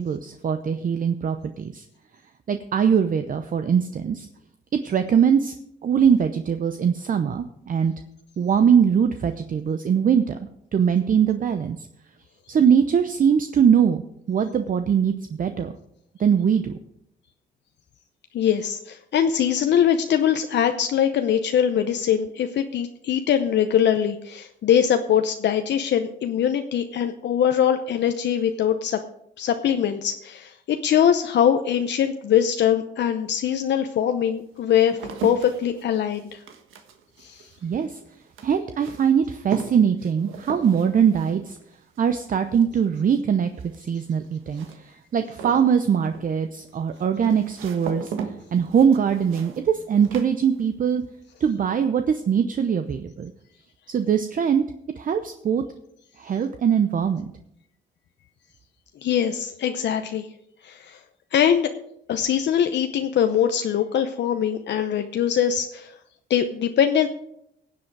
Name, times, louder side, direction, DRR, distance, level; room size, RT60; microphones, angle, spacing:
voice 1, 0.0-1.8 2.5-4.3 4.8-5.5 5.8-7.9 8.4-10.4 10.7-11.8 12.5-14.0 14.3-15.7 16.2-16.8 37.6-38.0 38.4-41.6 42.0-43.5 43.8-48.1 48.5-51.0 51.4-53.3 53.9-54.6 55.0-55.6 56.2-57.3, right 7 dB, 45° right, 8 dB, 0.7 m, -21 dB
voice 2, 18.3-29.0 29.4-36.4 37.2-37.5 59.0-60.3 60.6-61.0 61.3-61.7 62.1-65.9 66.3-67.1, left 9 dB, 65° left, 7 dB, 0.7 m, -22 dB
sound 1, 33.1-33.2 33.8-51.0 51.3-51.9, right 6 dB, 85° right, 1.5 m, -39 dB
16.0 x 8.0 x 4.7 m, 0.77 s
cardioid pair, 90°, 20 cm